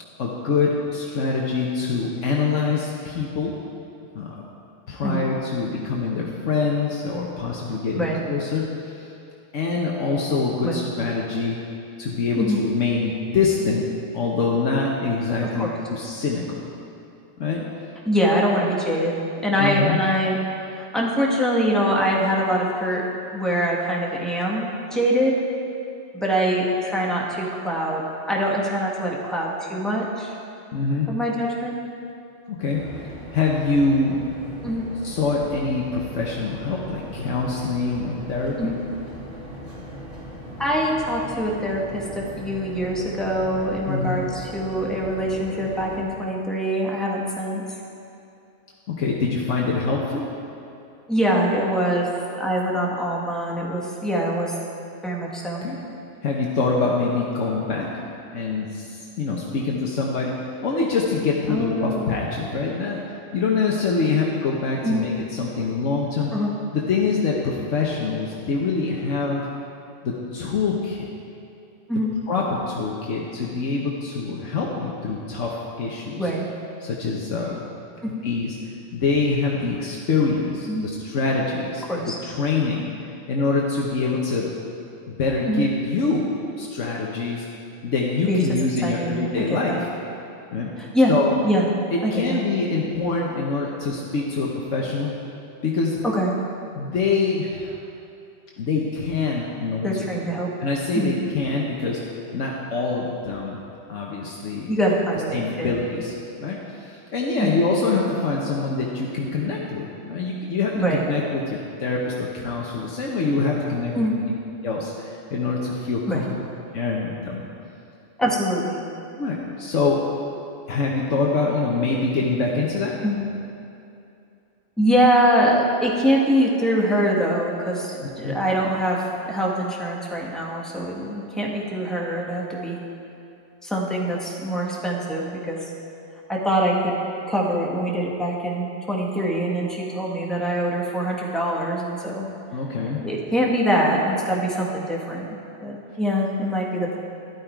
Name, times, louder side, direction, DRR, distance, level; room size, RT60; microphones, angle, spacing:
voice 1, 0.2-3.5 4.1-4.4 4.9-9.1 9.5-11.6 12.0-13.9 14.1-16.6 17.4-17.6 19.6-20.0 30.7-31.1 32.5-34.2 35.0-38.8 43.9-44.2 48.9-50.2 55.6-55.8 56.2-58.0 58.3-66.4 66.7-69.5 70.0-71.1 72.3-76.3 76.8-77.6 78.2-78.6 78.9-84.5 85.1-86.3 86.6-87.4 87.8-89.9 90.5-90.7 91.1-91.4 91.9-95.2 95.6-96.0 96.7-97.8 98.6-100.1 100.6-102.0 102.3-103.6 103.9-104.7 105.3-106.1 106.4-113.9 114.3-114.4 114.6-116.2 116.7-117.4 119.2-120.0 120.7-123.0 128.2-128.4 142.5-143.0, left 4 dB, 85° left, -3 dB, 1.4 m, -25 dB
voice 2, 18.0-19.1 19.4-20.4 20.7-23.0 23.3-25.3 26.1-30.3 31.1-31.8 34.6-34.9 38.6-38.8 40.6-47.6 51.1-52.1 52.4-54.6 55.0-55.6 61.5-62.1 64.8-65.1 66.3-66.5 71.9-72.1 76.2-76.5 78.0-78.2 80.7-80.8 81.9-82.2 85.5-85.6 88.3-88.4 88.8-89.1 89.5-89.8 90.8-91.1 91.4-91.7 92.0-92.4 96.1-96.4 99.8-100.5 100.9-101.1 104.7-105.7 107.4-107.6 110.7-111.0 113.9-114.1 116.1-116.3 118.2-118.8 123.0-123.2 124.8-132.8 133.6-135.6 136.3-136.9 137.3-142.3 143.0-147.0, equal, ahead, -4 dB, 1.7 m, -23 dB
sound 1, 32.7-46.0, equal, 85° right, 2.7 m, -38 dB
12.5 x 11.0 x 4.6 m, 2.7 s
omnidirectional pair, 1.2 m